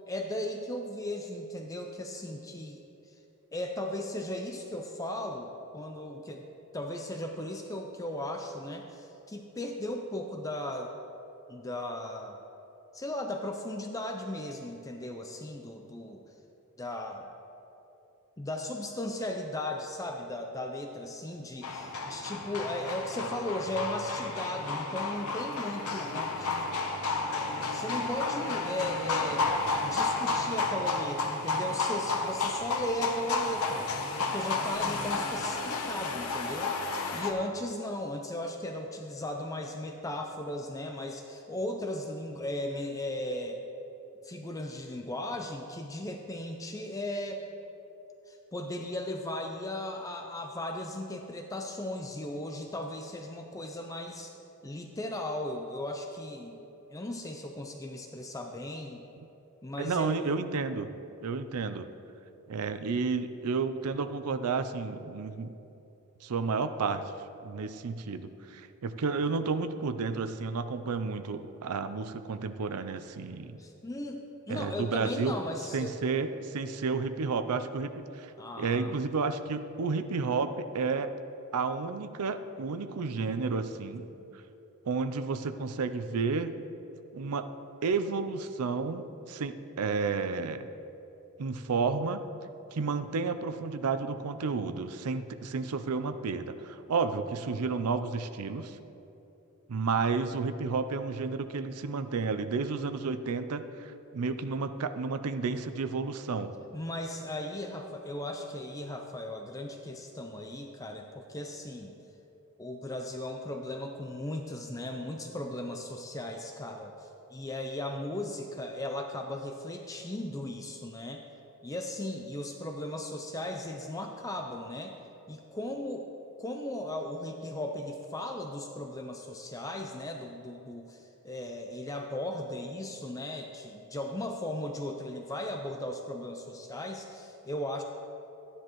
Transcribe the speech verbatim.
É daí que eu vejo, entendeu? Que assim, que é, talvez seja isso que eu falo, quando, que, talvez seja por isso que eu, que eu acho, né? Que perdeu um pouco da, da, sei lá, da profundidade mesmo, entendeu? Assim, do, do, da, da substancialidade, sabe? Da, da letra, assim, de, de tipo, é, é o que você falou, já é mastigado, então não tem muito, você não pode é, é, discutir aquela letra, entendeu? Você, você só lê aquela letra, porque já está então especificado, entendeu? E antes não, antes eu acho que era utilizado mais metáforas, né? Mais outras é, é, figuras de linguagem que de repente é, poderia levar aí a, a, a várias interpretações, e hoje talvez seja uma coisa mais literal. Eu, eu acho que, eu não sei se eu consegui me expressar bem, mas... Não, eu, eu entendo, eu entendo. É, e eu tento concordar, assim, sua maior parte nesse sentido. É porque eu não estou muito por dentro, assim, eu não acompanho muito a música contemporânea, assim, hum, não, é, do Brasil, não, mas... sem ser, sem ser o hip hop. Eu acho que o hip, ah. é, inclusive eu acho que o hip hop é a única, o único gênero, assim, onde você consegue ver uma evolução sem, é, em forma que mantém a profundidade do conteúdo, sem, sem sofrer uma perda. Óbvio que surgiram novos estilos, mas o hip hop é um gênero que ele se mantém ali desde os anos oitenta, meio que numa, numa tendência de evolução. Mas aí, Rafa, eu acho que aí, Rafael, a grande questão aí, cara, é porque assim, o Brasil é um problema com muitos, né, muitos problemas sociais, cara, e aí a música, ela acaba refletindo isso, né? E assim, e os problemas sociais, eles não acabam, né? E como, como o hip hop, ele fala dos problemas sociais, né? Do, do, do, é, ele aborda isso, né? De, de alguma forma ou de outra, ele vai abordar os problemas sociais. Eu acho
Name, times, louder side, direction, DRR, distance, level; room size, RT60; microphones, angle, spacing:
voice 1, 0.1-2.8 3.1-3.2 3.5-6.4 6.7-10.9 11.5-12.4 12.9-16.2 16.8-17.3 18.4-26.7 27.3-29.5 29.8-36.8 37.1-43.6 44.2-47.4 48.3-54.3 54.6-56.6 56.9-59.0 59.6-60.3 73.6-76.0 78.4-79.0 106.7-111.9 112.6-121.2 121.6-124.9 125.3-126.1 126.4-137.8, left 1 dB, 15° left, 3 dB, 0.4 m, -37 dB
sound 1, 21.6-37.3, left 3 dB, 75° left, 0.9 m, -32 dB
voice 2, 59.8-60.9 61.2-61.9 62.5-65.5 66.2-67.0 67.4-73.6 74.5-75.3 75.7-78.3 78.6-81.1 81.5-84.1 84.9-86.6 87.1-87.5 87.8-90.7 91.4-92.2 92.7-98.8 99.7-106.5, right 4 dB, 90° right, 10 dB, 0.5 m, -31 dB
13.0 x 10.0 x 3.1 m, 3.0 s
head